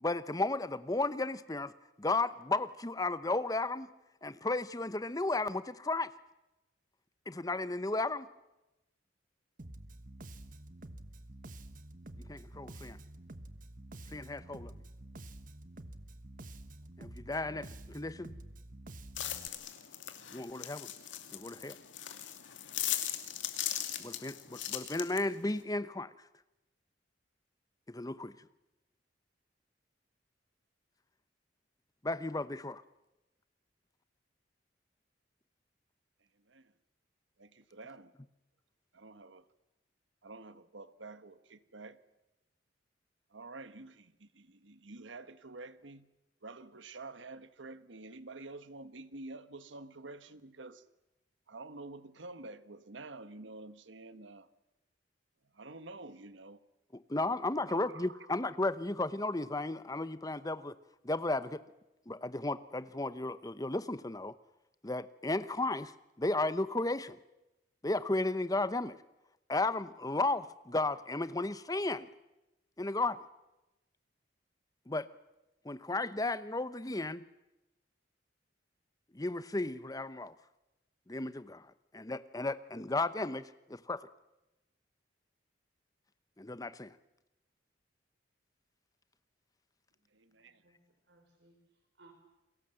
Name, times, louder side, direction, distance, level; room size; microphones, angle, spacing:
voice 1, 0.0-1.7 2.0-3.9 4.2-6.1 7.3-8.3 12.3-13.0 14.1-14.7 17.0-18.3 20.3-20.9 21.3-21.8 24.0-26.1 27.9-28.3 32.0-32.8 57.1-60.7 61.0-61.6 62.1-64.3 64.8-65.9 66.2-67.2 67.8-69.0 69.5-72.1 72.8-73.2 74.9-75.1 75.6-77.2 79.1-80.3 81.1-81.7 81.9-84.1 86.4-86.9, left 2 dB, 20° left, 0.9 m, -34 dB
Bass guitar, 9.6-19.5, right 1 dB, 45° right, 1.3 m, -49 dB
sound 1, 19.2-25.6, left 11 dB, 85° left, 2.5 m, -39 dB
voice 2, 37.4-38.1 38.9-39.4 40.2-42.0 43.3-46.1 46.4-50.9 51.5-54.5 55.5-56.6 57.7-58.2 90.1-90.6, right 3 dB, 80° right, 1.3 m, -49 dB
voice 3, 89.9-90.8 91.1-92.1, right 3 dB, 65° right, 4.6 m, -65 dB
30.0 x 22.5 x 7.8 m
head